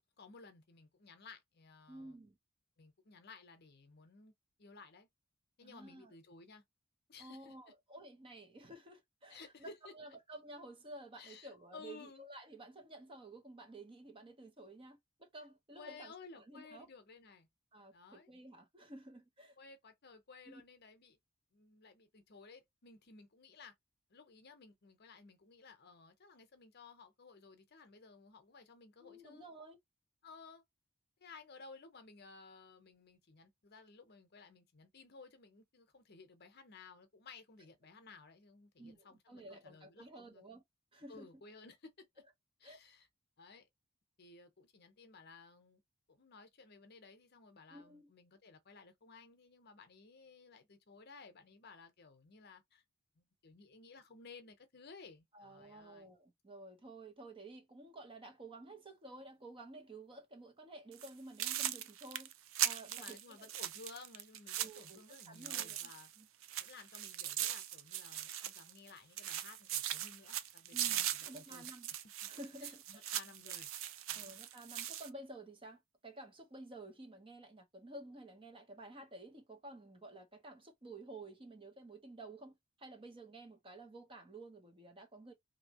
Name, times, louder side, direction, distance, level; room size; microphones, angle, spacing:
voice 1, 0.0-2.1 2.8-4.3 4.6-5.1 5.6-6.6 7.1-7.5 9.3-9.9 11.2-12.3 15.8-17.5 17.9-18.3 19.6-21.2 21.5-23.7 24.1-29.5 30.2-30.6 31.2-40.4 41.1-42.2 42.6-43.1 43.4-43.7 44.2-45.8 46.1-52.8 53.2-56.1 62.9-66.1 66.6-72.3 72.6-74.3 74.7-74.8, left 4 dB, 50° left, 0.8 m, -57 dB
voice 2, 1.9-2.4 5.6-6.1 7.2-16.9 17.7-19.6 20.5-20.6 29.0-29.8 38.8-40.6 40.9-41.3 42.6-42.8 47.7-48.1 55.3-62.3 62.6-63.5 64.6-66.3 70.7-71.9 72.3-73.0 74.1-85.3, right 2 dB, 25° right, 0.8 m, -52 dB
sound 1, 60.9-61.1 61.4-66.1 66.4-68.9 69.2-75.1, right 11 dB, 65° right, 0.4 m, -40 dB
2.9 x 2.7 x 2.9 m
head